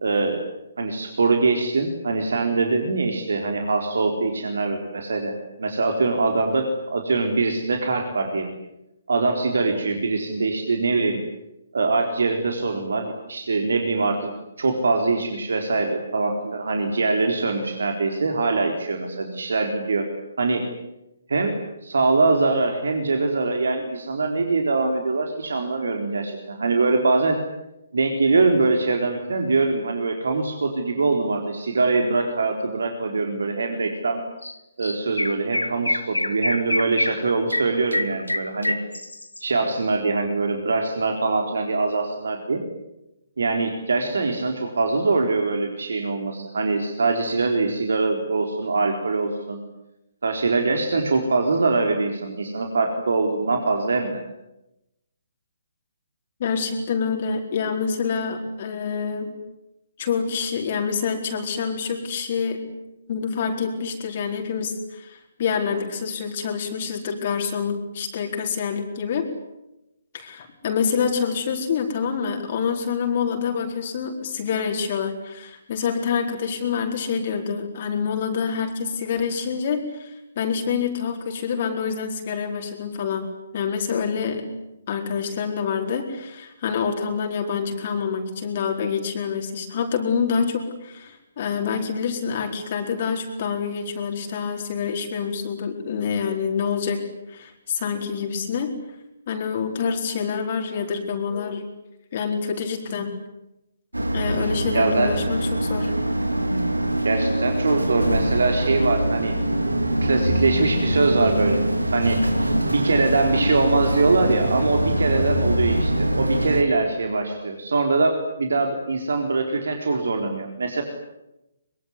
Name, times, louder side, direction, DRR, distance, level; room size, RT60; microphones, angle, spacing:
voice 1, 0.0-0.4 0.8-5.3 5.6-8.5 9.1-11.2 11.7-14.3 14.6-20.1 20.4-20.6 21.3-21.6 21.8-27.4 27.9-34.2 34.8-38.8 39.4-42.6 43.4-49.6 50.2-54.2 104.7-105.1 107.0-109.4 110.0-112.2 112.7-120.8, right 3 dB, 65° right, 4 dB, 4.1 m, -23 dB
Chirp tweet, 34.4-34.5 34.8-39.4, left 2 dB, 85° left, 2.1 m, -26 dB
voice 2, 56.4-59.4 60.0-62.7 63.1-69.3 70.1-84.6 84.9-98.8 99.3-101.7 102.1-103.1 104.1-105.9, left 6 dB, 40° left, 3 dB, 4.3 m, -27 dB
sound 1, 103.9-116.6, right 1 dB, 85° right, 3.5 m, -23 dB
24.5 x 24.0 x 9.8 m, 0.91 s
figure-of-eight pair, 135°, 0 cm